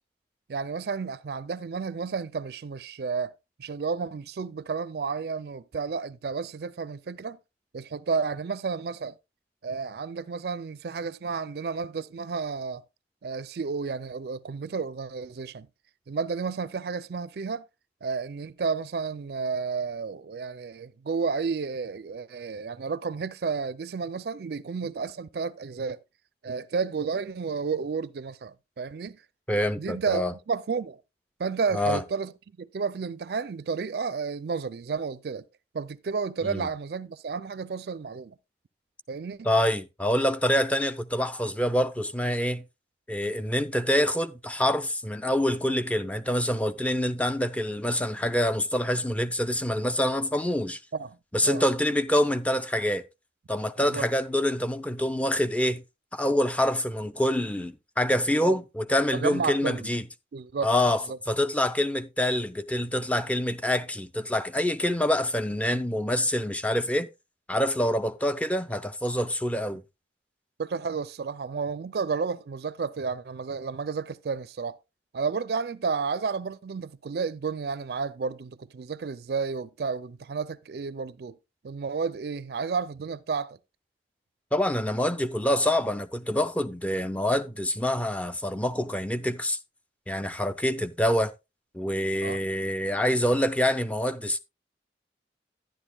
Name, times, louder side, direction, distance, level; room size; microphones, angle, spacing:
voice 1, 0.5-3.3 3.6-7.4 7.7-9.2 9.6-12.8 13.2-15.7 16.1-17.6 18.0-26.0 26.4-29.2 29.8-31.0 31.4-32.3 32.6-35.4 35.7-38.4 39.1-39.5 50.9-51.2 51.4-51.6 53.8-54.1 58.4-58.6 59.1-59.9 60.3-60.7 61.1-61.2 70.6-74.8 75.1-81.4 81.6-83.6 92.2-92.4, right 5 dB, 60° right, 0.4 m, -31 dB
voice 2, 29.5-30.3 31.7-32.0 36.4-36.7 39.4-42.6 43.1-50.8 51.3-53.0 53.5-55.8 56.1-60.0 60.6-67.1 67.5-69.8 84.5-89.6 90.1-91.3 91.7-94.4, left 1 dB, 10° left, 0.4 m, -26 dB
11.5 x 10.5 x 2.2 m
head